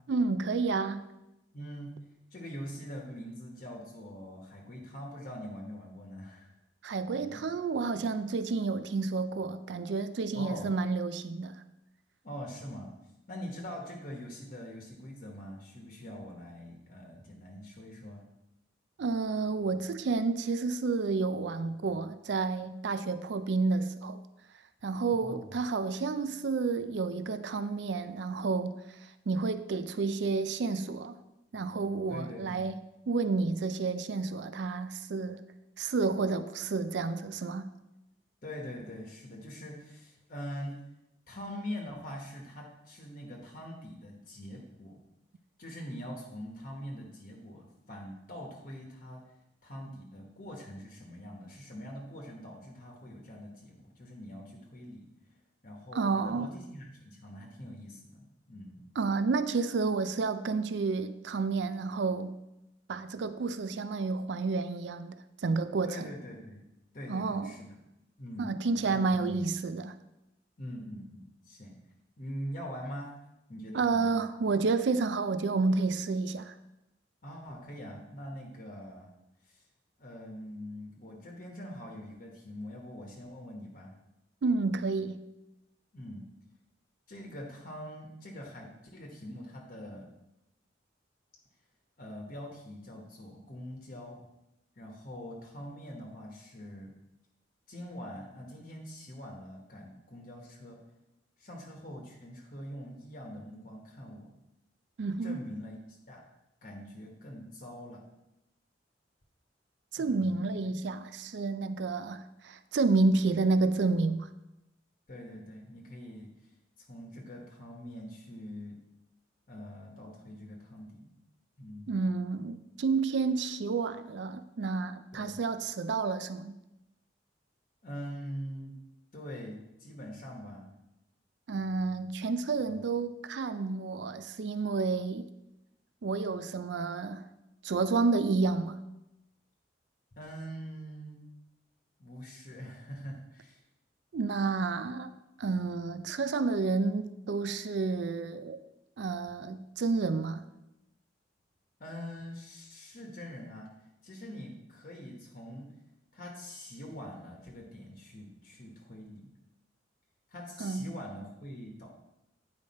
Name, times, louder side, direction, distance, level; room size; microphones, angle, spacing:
voice 1, 0.1-1.1 6.8-11.6 19.0-24.2 24.8-31.1 31.5-32.7 33.1-35.4 35.8-37.7 55.9-56.5 59.0-62.4 62.9-66.1 67.1-67.6 68.4-70.0 73.7-76.5 84.4-85.2 105.0-105.4 109.9-114.3 121.9-126.6 131.5-135.3 136.0-137.2 137.6-138.8 144.1-145.1 145.4-148.6 149.0-150.5 160.6-160.8, right 4 dB, 65° right, 0.4 m, -30 dB
voice 2, 1.5-1.9 2.3-6.5 7.1-7.4 10.3-10.7 12.2-12.9 13.3-18.2 25.1-25.5 32.1-32.7 38.4-40.8 41.3-44.9 45.6-49.2 49.6-55.1 55.6-58.8 65.8-66.6 66.9-67.8 68.2-69.5 70.6-71.8 72.2-73.1 73.5-74.2 77.2-79.1 79.4-79.6 80.0-83.9 85.9-86.2 87.1-90.1 92.0-94.2 94.8-96.9 97.7-100.8 101.4-104.3 105.2-106.2 106.6-108.0 110.0-110.6 115.1-116.5 116.8-118.7 119.5-121.1 121.6-121.9 125.1-125.4 127.8-128.7 129.1-130.7 132.6-132.8 140.2-141.2 142.0-143.6 151.8-153.7 154.0-155.7 156.1-159.3 160.3-161.9, equal, 45° left, 1.1 m, -43 dB
9.4 x 4.9 x 4.1 m
head